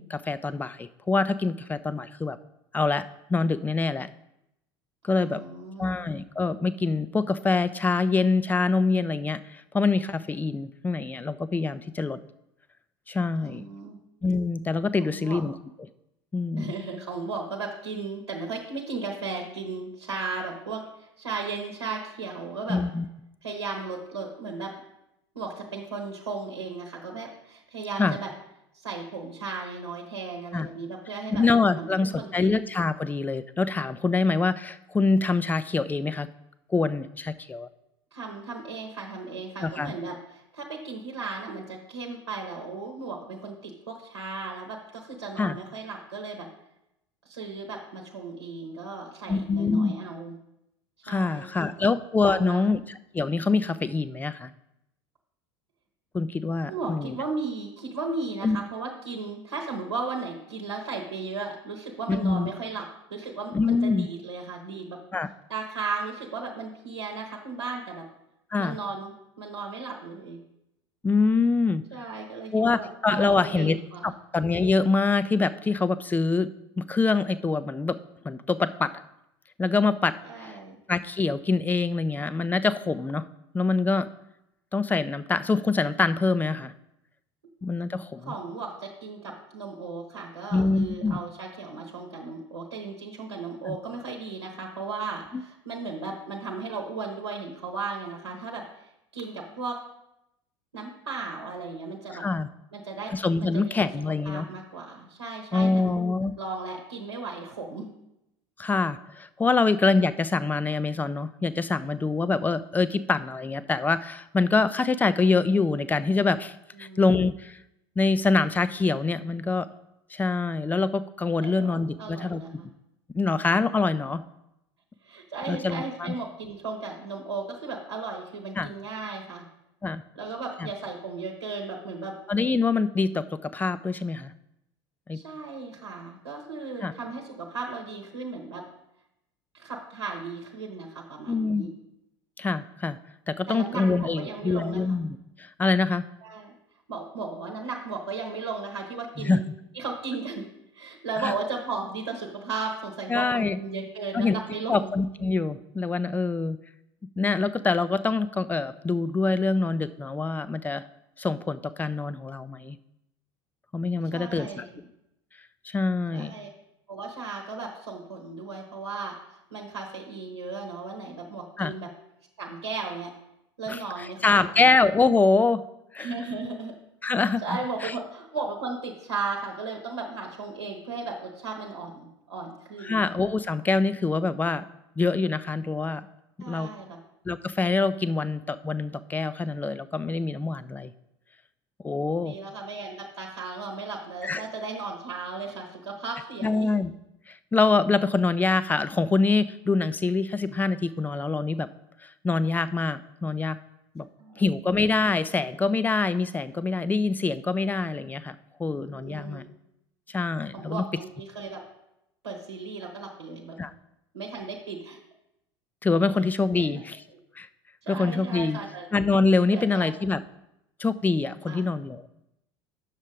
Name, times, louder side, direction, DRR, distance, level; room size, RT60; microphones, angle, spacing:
voice 1, 0.0-2.4 2.7-3.0 3.3-4.1 5.0-5.4 5.8-12.2 13.1-13.6 14.2-15.5 16.3-16.7 22.7-23.1 28.0-28.2 30.5-30.7 31.3-36.3 36.7-37.7 39.6-39.9 45.4-45.6 49.3-49.9 51.1-52.8 53.1-54.5 56.1-57.2 58.4-58.6 62.1-62.5 63.5-64.1 65.1-65.3 68.5-68.8 71.0-71.8 72.5-73.8 74.0-76.5 76.8-78.0 78.2-78.9 79.6-80.6 80.9-83.3 83.5-84.1 84.7-86.7 87.6-88.3 90.5-91.2 93.7-93.8 95.3-95.4 102.1-102.5 103.1-104.5 105.5-106.3 108.6-117.6 118.0-119.7 120.1-122.4 123.1-124.2 125.5-126.1 128.6-128.7 129.8-130.0 130.6-130.7 132.3-134.3 135.1-135.2 136.8-136.9 141.3-141.7 142.4-143.0 143.3-146.1 149.2-149.4 151.2-151.3 153.1-153.6 154.1-154.4 154.7-156.6 157.2-160.8 161.2-162.8 163.7-164.7 165.6-166.3 171.6-171.7 173.7-173.8 174.2-175.6 175.9-176.1 177.0-177.4 177.8-177.9 182.8-184.7 185.0-186.1 186.4-186.7 187.3-190.9 191.8-192.4 194.2-194.4 196.4-196.9 197.3-201.7 202.0-203.6 203.9-204.1 204.4-209.4 210.1-210.8 213.6-213.7 215.8-217.0 217.4-217.5 217.9-218.6 218.9-220.2 220.8-222.1, left 4 dB, 10° left, 14 dB, 0.4 m, -25 dB
voice 2, 5.1-6.0 13.4-14.0 15.0-15.4 16.6-22.8 23.4-24.7 25.3-28.3 28.7-31.4 31.7-32.5 38.1-46.5 47.2-50.4 51.1-51.9 52.2-52.7 56.7-65.0 65.5-68.0 68.6-70.4 71.9-74.2 80.2-80.8 88.2-99.8 100.7-102.3 102.7-103.9 104.2-106.0 106.4-107.9 116.8-117.3 121.4-122.7 125.0-129.4 130.1-132.2 135.1-138.6 139.5-141.7 143.5-144.8 146.2-146.5 146.9-149.4 149.7-150.5 150.7-154.9 164.0-164.6 166.1-166.5 166.9-171.9 172.4-173.1 173.6-174.7 176.0-176.8 177.4-183.0 186.4-187.0 192.2-196.7 204.2-204.4 208.7-209.5 210.5-211.6 212.2-213.6 214.1-215.0 216.2-216.3 216.5-216.8 217.8-218.9 219.5-220.0 221.5-221.6, right 4 dB, 80° right, -1 dB, 1.0 m, -36 dB
8.0 x 6.2 x 3.8 m, 0.84 s
figure-of-eight pair, 75°, 14 cm